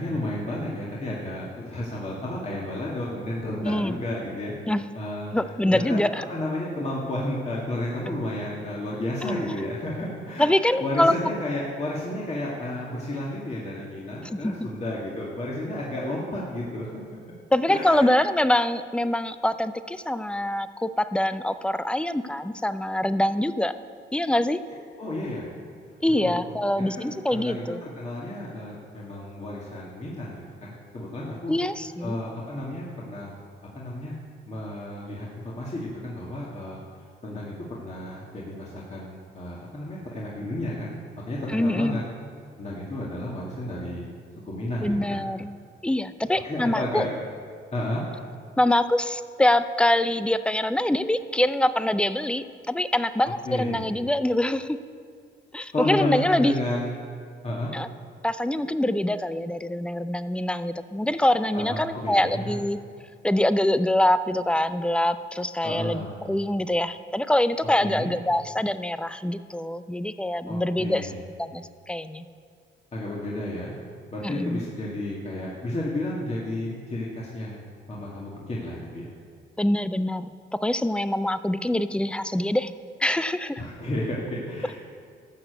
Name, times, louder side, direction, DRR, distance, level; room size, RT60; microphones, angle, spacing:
voice 1, 0.0-6.0 6.3-17.0 17.7-18.1 25.0-25.5 26.2-26.4 26.8-31.5 32.0-33.3 33.7-34.1 34.5-36.8 37.2-40.9 41.3-42.0 42.6-44.0 44.5-45.2 46.4-47.1 47.7-48.0 53.2-53.9 55.7-57.0 57.4-57.7 61.5-62.6 65.6-66.1 67.8-68.1 70.5-71.2 72.9-73.7 74.1-77.6 77.9-79.1 83.6-84.7, left 1 dB, 35° left, -5 dB, 2.1 m, -32 dB
voice 2, 3.6-4.0 4.7-4.8 5.3-6.3 9.2-9.7 10.4-11.1 14.2-14.6 17.5-23.8 24.1-24.6 26.0-27.8 31.5-32.2 41.5-42.0 44.8-45.6 45.8-47.0 48.6-54.8 55.5-56.5 57.7-57.9 58.2-62.8 63.2-71.1 71.4-72.2 74.2-74.6 79.6-82.7 83.0-83.6, left 1 dB, 5° left, 13 dB, 0.5 m, -24 dB
12.0 x 6.7 x 8.0 m, 2.1 s
cardioid pair, 90°, 20 cm